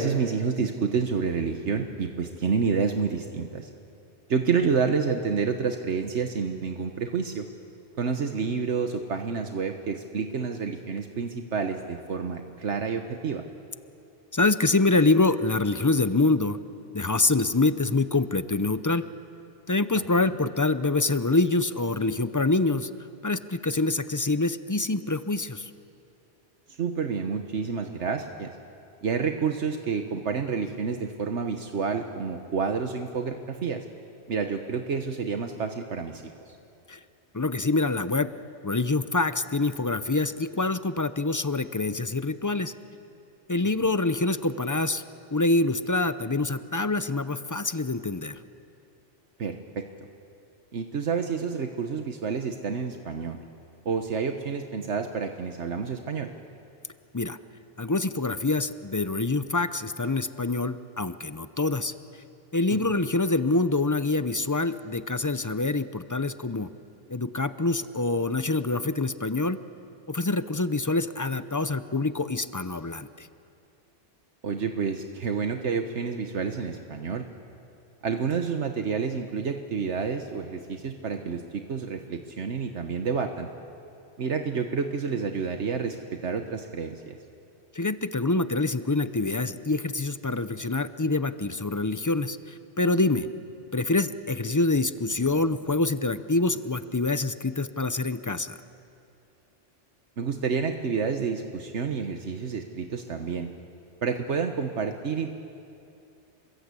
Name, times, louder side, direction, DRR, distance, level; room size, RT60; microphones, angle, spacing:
voice 1, 0.0-3.7 4.3-7.5 8.0-13.4 19.9-20.0 26.7-28.5 29.0-33.8 34.3-36.2 36.5-36.6 49.4-49.8 50.7-53.4 53.8-56.3 62.7-62.8 74.4-77.2 78.0-83.5 84.2-86.0 86.2-87.2 100.2-103.5 104.0-105.4, right 5 dB, 75° right, 5 dB, 1.4 m, -29 dB
voice 2, 14.3-16.6 16.9-19.0 19.7-22.9 23.2-25.7 36.9-37.0 37.3-38.3 38.6-42.7 43.5-45.0 45.3-48.4 57.1-57.4 57.8-61.9 62.5-66.7 67.1-69.6 70.1-73.3 87.7-93.3 93.7-98.6, left 2 dB, 20° left, 12 dB, 0.6 m, -25 dB
28.0 x 23.0 x 8.4 m, 2.7 s
omnidirectional pair, 1.2 m